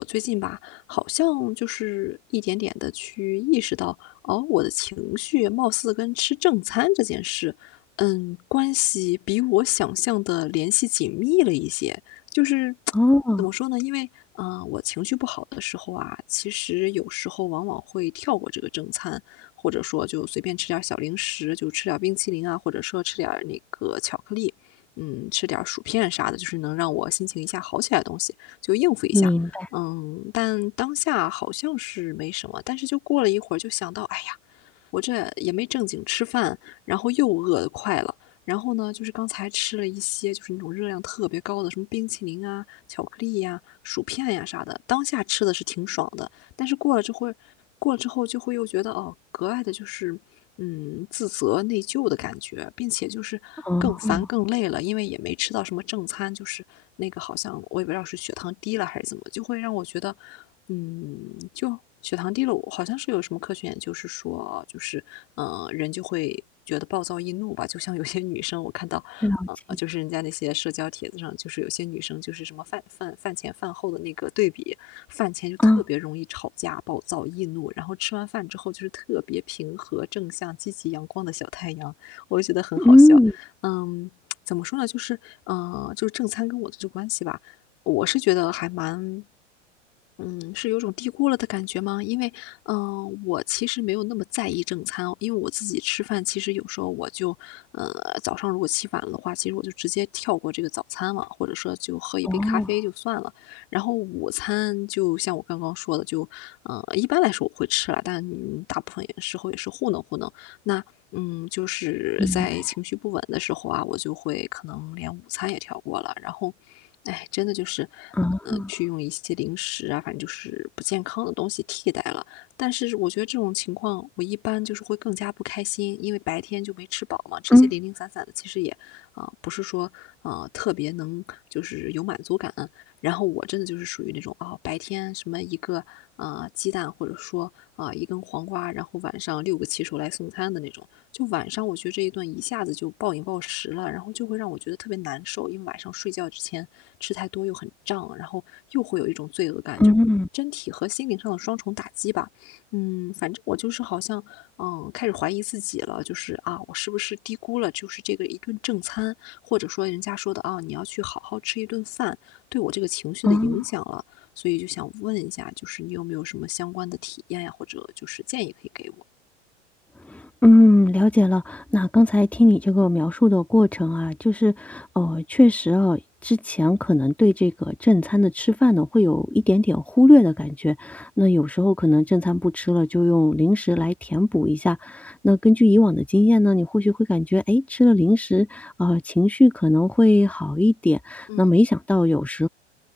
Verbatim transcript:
我最近吧，好像就是一点点地去意识到，哦，我的情绪貌似跟吃正餐这件事，嗯，关系比我想象的联系紧密了一些。就是怎么哦。说呢？因为，呃，我情绪不好的时候啊，其实有时候往往会跳过这个正餐，或者说就随便吃点儿小零食，就吃点儿冰淇淋啊，或者说吃点儿那个巧克力，嗯，吃点儿薯片啥的，就是能让我心情一下好起来的东西，就应付一下。明白。嗯，但当下好像是没什么，但是就过了一会儿就想到，哎呀，我这也没正经吃饭，然后又饿得快了。然后呢，就是刚才吃了一些就是那种热量特别高的什么冰淇淋啊、巧克力呀、薯片呀啥的，当下吃的是挺爽的，但是过了这会过了之后就会又觉得，哦，格外地就是，嗯，自责、内疚的感觉，并且就是更烦、哦。更累了。因为也没吃到什么正餐，就是那个好像我也不知道是血糖低了还是怎么，就会让我觉得，嗯，就血糖低了我好像是有什么科学研究是说，就是，呃，人就会觉得暴躁易怒吧。就像有些女生我看到，了呃，解。就是人家那些社交帖子上，就是有些女生就是什么饭饭饭前饭后的那个对比，饭前就特嗯。别容易吵架、暴躁易怒，然后吃完饭之后就是特别平和、正向、积极阳光的小太阳，我就觉得很好笑。嗯。嗯，怎么说呢？就是，呃，就是正餐跟我的这关系吧，我是觉得还蛮嗯，是有种低估了的感觉吗？因为，呃，我其实没有那么在意正餐哦，因为我自己吃饭，其实有时候我就呃，早上如果起晚了的话，其实我就直接跳过这个早餐了，或者说就喝一杯咖啡哦。就算了。然后午餐就像我刚刚说的，就呃，一般来说我会吃啦，但大部分也时候也是糊弄糊弄。那，嗯，就是在明白。情绪不稳的时候啊，我就会可能连午餐也跳过了。然后，唉，真的就是，呃，哦。去用一些零食啊，反正就是不健康的东西替代了。但是我觉得这种情况，我一般就是会更加不开心，因为白天就没吃饱嘛，吃些嗯。零零散散的，其实也，呃，不是说，呃，特别能就是有满足感。然后我真的就是属于那种，啊，白天什么一个，呃，鸡蛋，或者说，啊，一根黄瓜，然后晚上六个骑手来送餐的那种。就晚上我觉得这一顿一下子就暴饮暴食了，然后就会让我觉得特别难受，因为晚上睡觉之前吃太多又很胀，然后又会有一种罪恶感，就嗯。身体和心灵上的双重打击吧。嗯，反正我就是好像，呃，开始怀疑自己了，就是，啊，我是不是低估了就是这个一顿正餐，或者说人家说的，啊，你要去好好吃一顿饭，对我这个情绪的影哦。响了。所以就想问一下，就是你有没有什么相关的体验呀，或者就是建议可以给我？嗯，了解了。那刚才听你这个描述的过程啊，就是，呃，确实啊，之前可能对这个正餐的吃饭呢，会有一点点忽略的感觉。那有时候可能正餐不吃了，就用零食来填补一下。那根据以往的经验呢，你或许会感觉，诶，吃了零食，呃，情绪可能会好一点，那嗯。没想到有时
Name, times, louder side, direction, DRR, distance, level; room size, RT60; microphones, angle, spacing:
voice 1, 0.0-12.8 13.4-14.1 14.4-24.5 25.0-29.3 29.7-34.4 34.9-38.1 38.5-47.3 47.8-50.2 50.6-56.6 57.0-60.4 60.7-66.4 66.7-83.2 83.6-84.1 84.5-87.5 87.9-89.3 90.2-110.8 111.1-118.1 118.4-132.7 133.0-137.5 137.8-140.7 141.2-146.7 147.0-149.9 150.3-164.0 164.4-168.5 168.8-168.9 191.3-191.5, left 23 dB, 40° left, 3.4 m, -28 dB
voice 2, 12.9-13.5 29.1-29.7 53.7-54.2 69.2-69.4 75.6-75.8 82.9-83.3 102.3-102.7 112.2-112.5 118.2-118.7 127.5-127.7 149.8-150.3 163.3-163.6 170.4-192.5, left 2 dB, 5° left, 1.8 m, -18 dB
open air
figure-of-eight pair, 95°, 37 cm